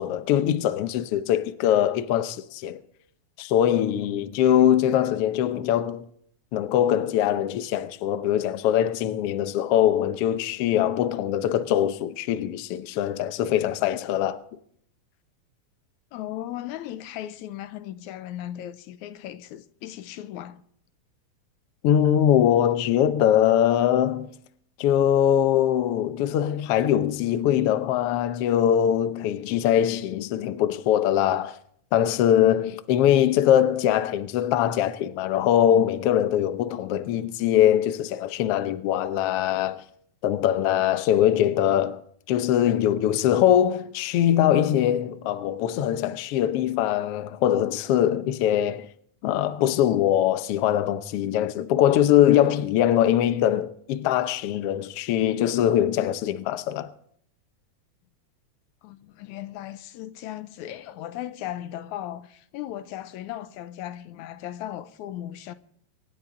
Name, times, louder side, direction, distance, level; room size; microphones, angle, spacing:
voice 1, 0.0-2.8 3.4-6.0 6.5-14.4 21.8-24.3 24.8-31.6 31.9-39.8 40.2-42.0 42.3-48.9 49.2-56.9, left 11 dB, 65° left, 1.6 m, -22 dB
voice 2, 16.1-20.6 58.8-65.5, left 12 dB, 85° left, 2.1 m, -37 dB
24.5 x 11.5 x 3.9 m
omnidirectional pair, 3.3 m